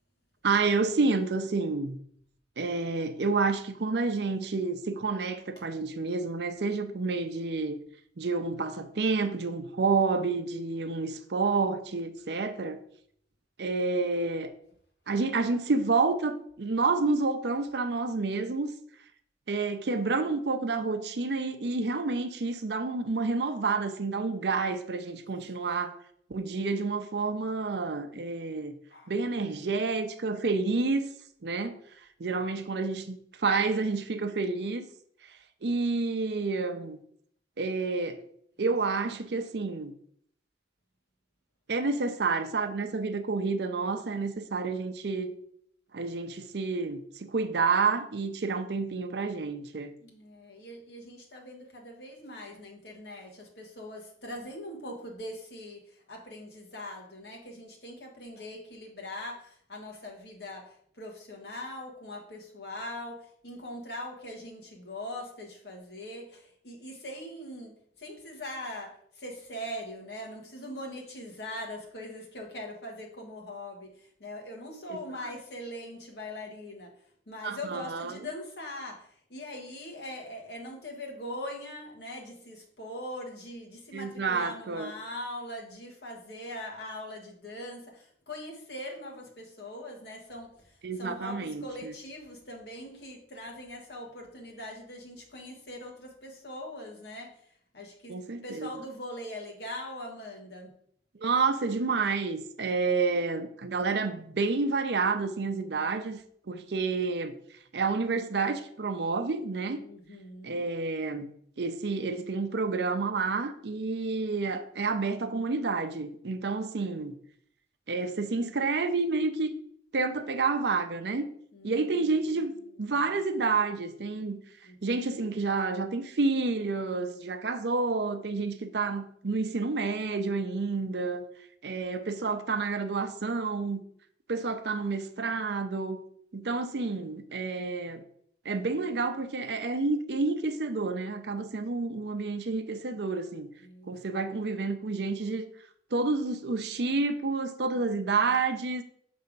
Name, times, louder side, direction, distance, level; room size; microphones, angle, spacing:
voice 1, 0.4-2.0 2.6-7.8 8.2-12.8 13.6-14.5 15.1-18.7 19.5-25.9 26.3-28.8 29.1-31.1 31.4-31.8 32.2-34.9 35.6-37.0 37.6-38.2 38.6-39.9 41.7-45.3 45.9-49.9 74.9-75.3 77.4-78.2 83.9-84.9 90.8-91.9 98.1-98.7 101.2-107.3 107.7-109.8 110.4-111.3 111.6-117.1 117.9-119.5 119.9-121.3 121.6-122.5 122.8-124.4 124.8-131.3 131.6-133.8 134.3-136.0 136.3-138.0 138.4-143.5 143.9-145.5 145.9-148.8, right 4 dB, 65° right, 0.6 m, -29 dB
voice 2, 50.0-67.7 68.0-76.9 77.3-97.3 97.7-100.7 109.7-110.6 121.5-121.8 124.6-125.0 143.6-143.9 147.6-148.4, left 1 dB, 65° left, 1.5 m, -41 dB
6.5 x 3.4 x 5.2 m
head